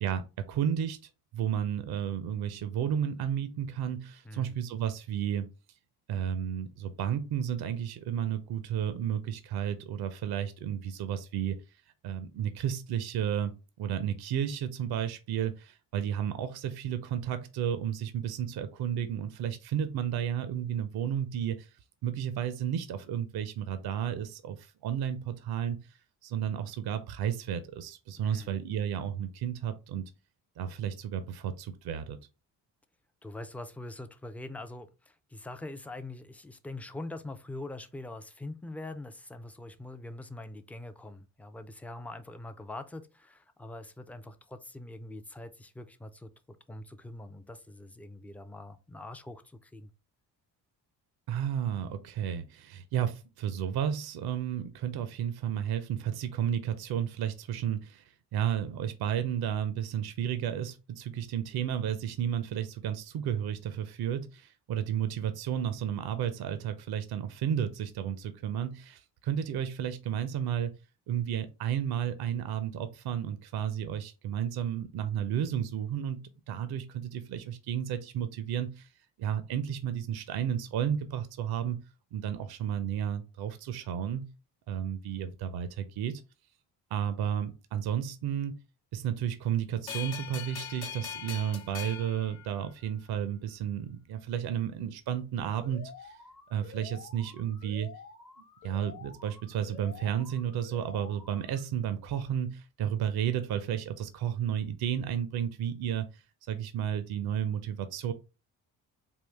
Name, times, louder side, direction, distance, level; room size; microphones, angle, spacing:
voice 1, 0.0-5.5 6.1-11.6 12.0-21.7 22.0-26.0 26.2-30.1 30.6-32.2 51.3-58.0 58.3-70.7 71.1-78.9 79.2-81.8 82.1-84.3 84.7-86.2 86.9-88.6 88.9-96.2 96.5-97.9 98.6-108.1, right 9 dB, 55° right, 0.6 m, -32 dB
voice 2, 28.2-28.5 33.2-49.9, left 2 dB, 5° left, 0.4 m, -43 dB
sound 1, 89.9-93.1, left 9 dB, 70° left, 0.9 m, -41 dB
Alarm, 95.6-101.6, left 5 dB, 40° left, 1.0 m, -49 dB
3.7 x 2.3 x 3.3 m
hypercardioid pair, 50°, 46 cm